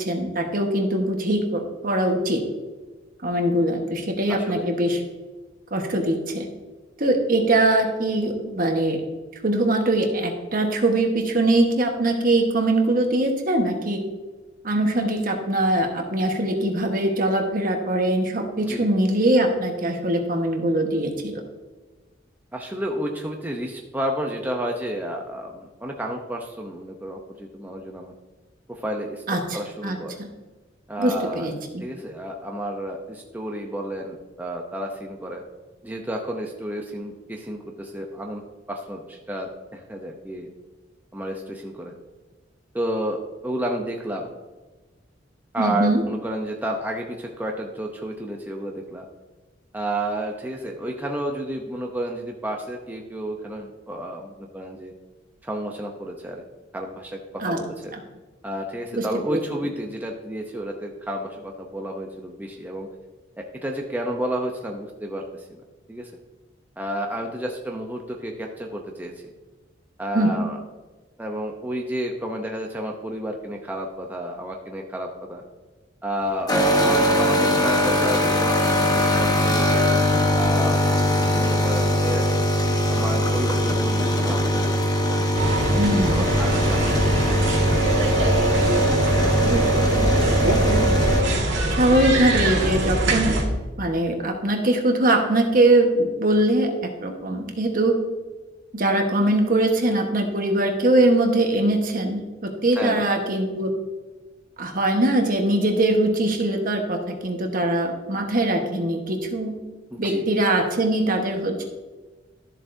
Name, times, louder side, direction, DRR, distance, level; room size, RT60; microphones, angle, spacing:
voice 1, 0.0-2.4 3.2-5.0 5.7-6.5 7.0-9.0 9.4-14.0 14.6-21.4 29.3-30.3 31.0-31.8 45.6-46.0 57.4-57.6 58.9-59.4 70.1-70.5 85.8-86.2 89.4-90.9 91.8-93.4 93.8-98.0 98.7-103.7 104.6-109.6 110.0-111.7, right 1 dB, 45° right, 3 dB, 1.2 m, -22 dB
voice 2, 4.3-4.7 18.6-18.9 22.5-28.1 28.7-30.2 30.9-31.5 31.8-35.4 35.8-40.5 41.1-41.9 42.7-44.3 45.5-49.1 49.7-54.9 55.4-56.4 56.7-57.9 58.4-62.9 63.4-65.6 65.9-66.1 66.8-69.1 70.0-70.6 71.2-75.4 76.0-79.9 80.4-80.8 81.3-82.3 82.9-87.9 102.8-103.1 109.9-110.2, equal, 10° right, 1 dB, 0.6 m, -31 dB
sound 1, 76.5-91.2, equal, 20° left, 1.0 m, -21 dB
sound 2, 85.3-93.4, right 1 dB, 70° right, 1.9 m, -23 dB
13.0 x 7.3 x 2.7 m, 1.3 s
head